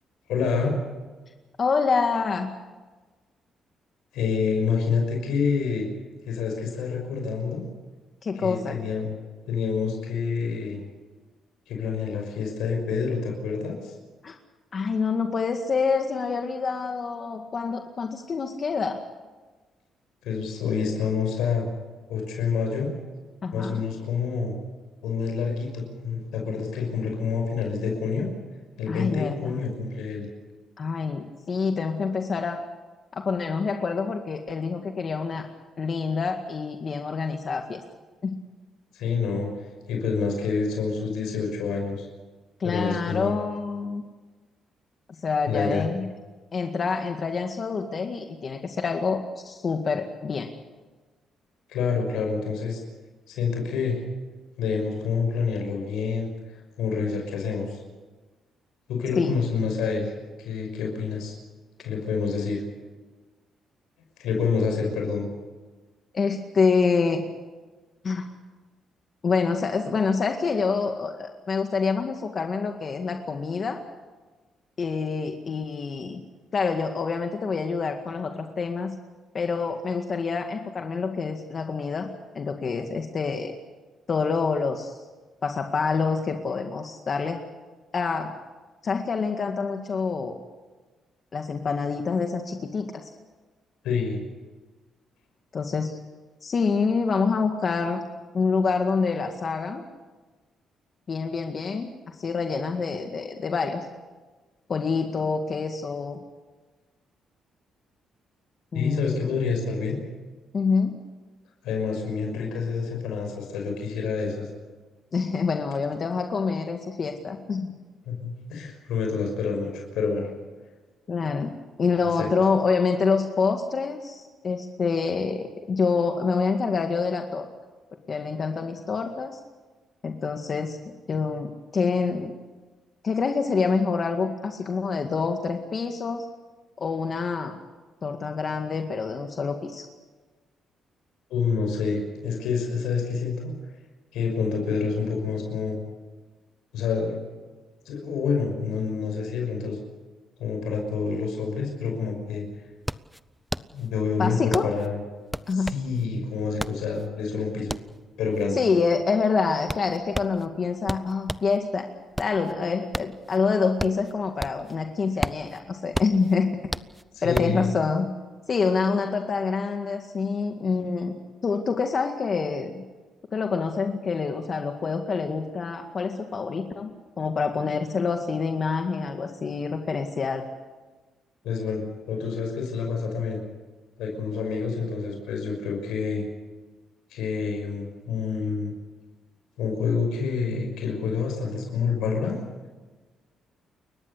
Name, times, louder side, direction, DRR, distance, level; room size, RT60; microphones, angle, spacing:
voice 1, 0.3-0.8 4.1-5.9 6.2-7.6 8.3-9.1 9.5-10.8 11.7-13.9 20.2-21.7 22.1-22.9 23.5-24.5 25.0-28.3 28.8-30.3 38.9-39.5 39.9-42.1 42.6-43.3 45.5-45.9 51.7-52.8 53.3-54.0 54.6-57.8 58.9-60.1 60.4-61.4 61.8-62.6 64.2-65.3 93.8-94.2 108.7-110.0 111.6-114.5 118.1-120.3 141.3-143.5 144.1-145.8 146.7-147.2 147.4-147.5 147.9-149.8 150.4-152.4 153.7-155.0 155.5-157.7 158.2-158.6 167.1-167.7 181.4-183.4 184.0-186.3 187.1-188.7 189.6-192.4, left 5 dB, 90° left, 2 dB, 5.9 m, -27 dB
voice 2, 1.6-2.5 8.2-8.7 14.2-14.4 14.7-19.0 23.4-23.9 28.9-29.5 30.8-32.6 33.1-35.5 35.8-37.8 38.2-38.4 42.6-44.0 45.2-46.1 46.5-50.5 59.2-59.3 66.1-67.2 68.0-68.3 69.2-73.8 74.8-76.2 76.5-78.9 79.3-82.1 82.3-83.6 84.1-85.0 85.4-87.4 87.9-88.3 88.8-90.4 91.3-93.1 95.5-96.0 96.4-98.0 98.3-99.8 101.1-103.9 104.7-106.2 108.7-109.2 110.5-110.9 115.1-117.7 121.1-121.5 121.8-127.5 128.1-129.4 130.0-130.8 131.1-132.3 133.0-136.3 136.8-137.6 138.0-139.9 154.2-154.7 155.5-155.7 158.5-161.9 162.2-166.7 167.2-168.1 168.5-171.2 171.4-172.8 173.3-176.9 177.2-180.5, left 5 dB, 45° left, 4 dB, 2.0 m, -26 dB
sound 1, 152.3-161.6 161.9-164.8 165.0-167.6, equal, ahead, 0.6 m, -33 dB
30.0 x 14.5 x 8.5 m, 1.3 s
cardioid pair, 90°, 0 cm